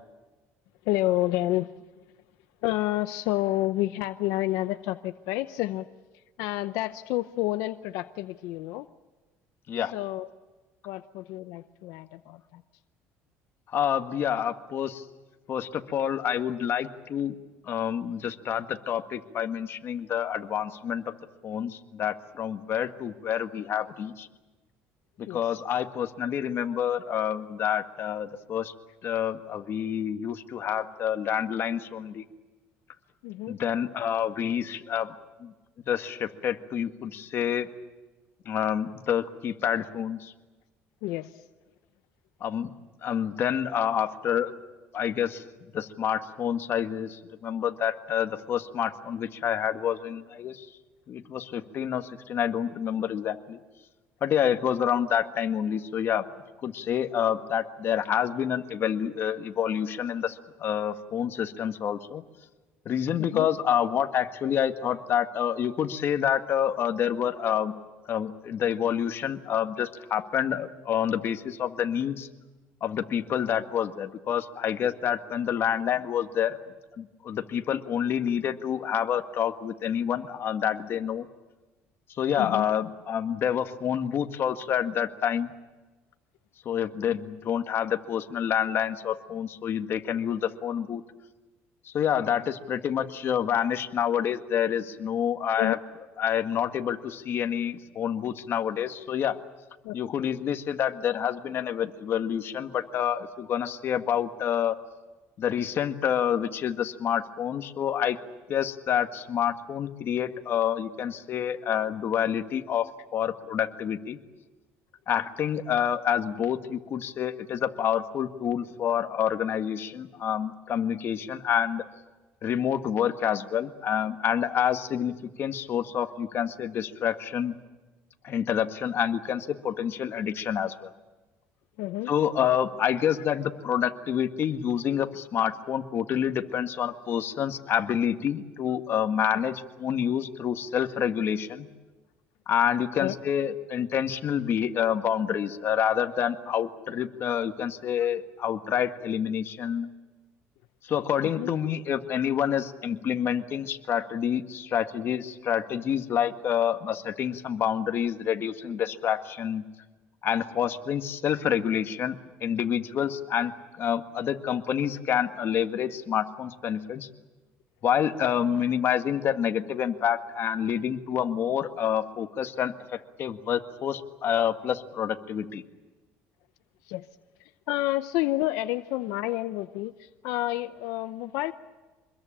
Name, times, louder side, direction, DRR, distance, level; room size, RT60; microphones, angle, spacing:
voice 1, 0.9-1.7 2.6-5.8 6.4-8.9 9.9-10.3 10.9-12.6 25.3-25.4 33.2-33.6 41.0-41.3 63.2-63.5 82.4-82.7 95.6-95.7 99.8-99.9 131.8-132.1 143.0-143.2 151.4-151.5 176.9-177.0 177.7-181.5, left 17 dB, 85° left, 11 dB, 0.7 m, -29 dB
voice 2, 13.7-15.0 15.5-17.4 17.6-21.1 21.4-24.3 25.2-28.7 29.0-32.2 33.5-35.1 35.4-35.5 35.9-37.7 38.4-40.3 42.4-44.5 44.9-45.4 45.7-50.7 51.1-53.6 54.2-56.2 56.6-62.2 62.8-67.7 68.1-72.3 72.8-76.6 77.0-81.3 82.2-85.5 86.6-91.0 91.8-95.8 96.2-99.4 99.9-104.8 105.4-108.2 108.5-114.2 115.1-121.8 122.4-127.5 128.2-130.9 132.1-141.7 142.5-149.9 150.8-159.6 160.2-167.1 167.8-175.6, left 9 dB, 50° left, 7 dB, 1.7 m, -28 dB
26.0 x 21.5 x 8.8 m, 1.2 s
cardioid pair, 125°, 5 cm